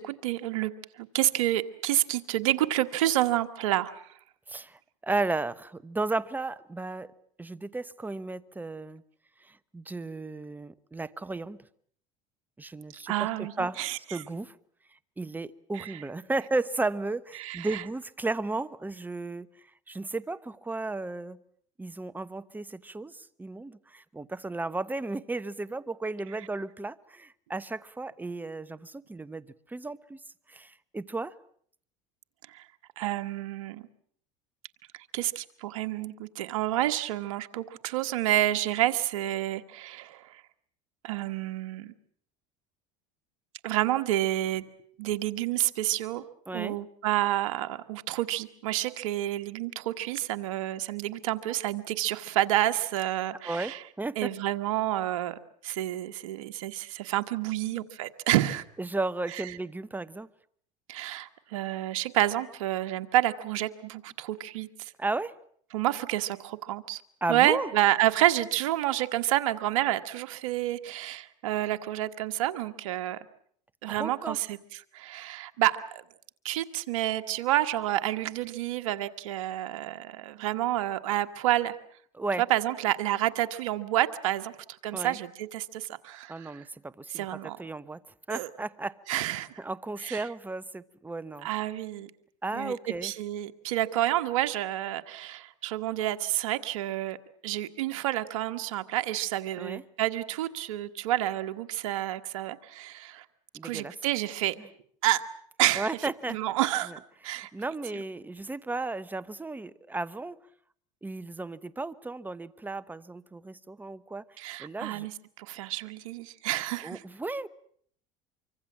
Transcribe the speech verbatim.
Écoute, et le qu'est-ce que qu'est-ce qui te dégoûte le plus dans un plat? Alors, dans un plat, bah, je déteste quand ils mettent, heu, de la coriandre. Je ne Ah supporte oui. pas ce goût. Il est horrible. Ça me dégoûte clairement. Je je ne sais pas pourquoi, heu, ils ont inventé cette chose immonde. Bon, personne l'a inventé, mais je ne sais pas pourquoi ils les mettent dans le plat à chaque fois et heu, j'ai l'impression qu'ils le mettent de plus en plus. Et toi? Hem, qu'est-ce qui pourrait me dégoûter? En vrai, je mange beaucoup de choses, mais je dirais c'est, hem, vraiment des des légumes spéciaux Ouais, ou pas ou trop cuits. Moi, je sais que les légumes trop cuits, ça me ça me dégoûte un peu. Ça a une texture fadasse, heu ah ouais? et vraiment, heu, c'est c'est c'est ça fait un peu bouilli, en fait. Genre, heu, quels légumes, par exemple? Heu, je sais que par exemple, heu, j'aime pas la courgette beaucoup trop cuite. Ah ouais? Pour moi, il faut qu'elle soit croquante. Ah Ouais, bon? bah, après j'ai toujours mangé comme ça. Ma grand-mère, elle a toujours fait, heu, la courgette comme ça, donc heu, vraiment quand Croquante? c'est bah, cuite, mais tu vois, genre, heu, à l'huile d'olive avec, heu, vraiment, heu, à la poêle. Tu vois, Ouais, par exemple, la la ratatouille en boîte, par exemple, un truc comme ça, ouais. je déteste ça. Ah non, mais c'est pas C'est possible, vraiment ratatouille en boîte. En conserve, heu, c'est ouais, non. Ah oui, oui, Ah oui OK. et puis puis la coriandre, ouais, je je rebondis là-dessus. C'est vrai que j'ai eu une fois de la coriandre sur un plat et je savais Ouais, pas du tout, tu tu vois, la le goût que ça que ça avait. Du coup, j'ai dégueulasse. goûté et j'ai fait: «Ah!» Ouais. effectivement. Ouais. Non, Effectivement. mais je sais pas, j'ai l'impression i avant, ils en mettaient pas autant dans les plats, par exemple au restaurant ou quoi et là, Ah je mais c'est pour faire joli. o ouais,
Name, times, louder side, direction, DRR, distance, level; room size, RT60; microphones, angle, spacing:
voice 1, 0.0-4.0 13.1-14.2 15.8-16.0 17.4-17.8 32.5-32.6 33.0-33.9 35.1-40.4 41.0-41.9 43.6-44.6 45.0-46.2 46.5-53.8 54.2-55.4 55.6-58.6 60.9-64.9 65.7-67.0 67.3-73.2 73.8-74.6 74.9-76.0 76.4-81.8 82.5-84.5 84.8-86.6 87.1-87.6 88.3-88.5 89.1-89.5 90.0-90.3 91.4-92.1 92.5-92.8 93.0-97.2 97.4-103.2 103.6-104.6 105.0-105.2 105.6-105.9 106.3-106.9 107.2-107.5 114.4-117.0, right 14 dB, 85° right, 9 dB, 1.4 m, -29 dB
voice 2, 4.5-7.1 7.4-9.0 9.4-11.6 12.6-14.6 15.2-19.5 19.9-21.4 21.8-30.2 30.5-31.3 46.5-46.8 53.4-54.3 58.8-60.3 65.0-65.3 67.2-67.7 73.9-74.4 82.1-82.4 84.9-85.2 86.3-88.0 88.3-89.0 89.6-91.5 92.4-93.1 99.6-99.8 103.5-103.9 104.6-104.7 105.8-106.4 106.9-107.0 107.3-110.4 111.0-114.2 114.6-115.1 116.8-117.5, right 3 dB, 10° right, 16 dB, 1.1 m, -34 dB
25.0 x 24.5 x 7.4 m, 0.62 s
supercardioid pair, 100°, 17 cm